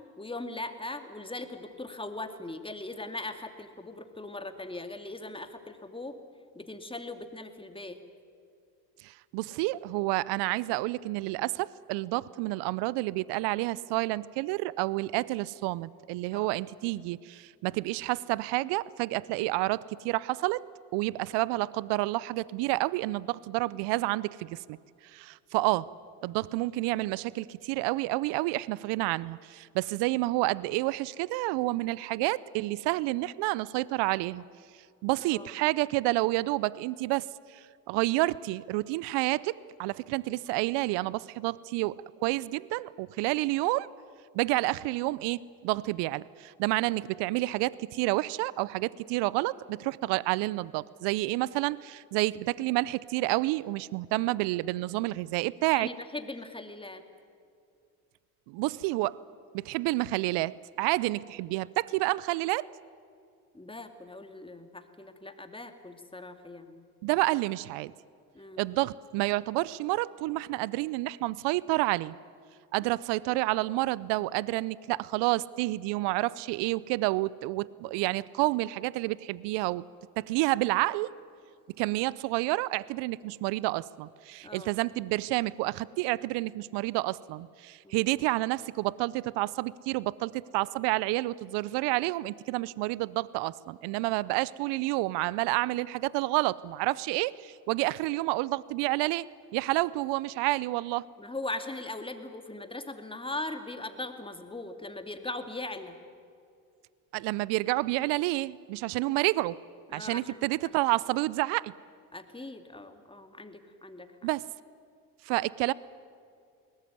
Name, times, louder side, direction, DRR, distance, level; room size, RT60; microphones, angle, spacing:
voice 1, 0.0-6.2 6.5-8.0 16.3-16.6 16.8-16.9 35.3-35.5 52.2-52.3 55.7-57.0 63.5-66.8 68.3-68.6 72.8-72.9 84.4-84.7 87.8-88.1 101.2-106.0 109.9-110.5 112.1-114.1, left 2 dB, 10° left, 7 dB, 2.5 m, -40 dB
voice 2, 9.0-20.6 20.9-24.8 25.1-25.9 26.2-34.4 35.0-39.5 39.8-43.9 44.3-55.9 58.5-59.2 59.5-62.7 67.0-67.9 68.6-72.2 72.7-79.8 80.2-81.1 81.8-99.3 99.5-101.1 107.1-109.6 109.9-111.7 114.2-114.5 115.2-115.7, right 20 dB, 65° right, 21 dB, 0.6 m, -29 dB
21.5 x 19.0 x 9.5 m, 2.4 s
hypercardioid pair, 60°, 44 cm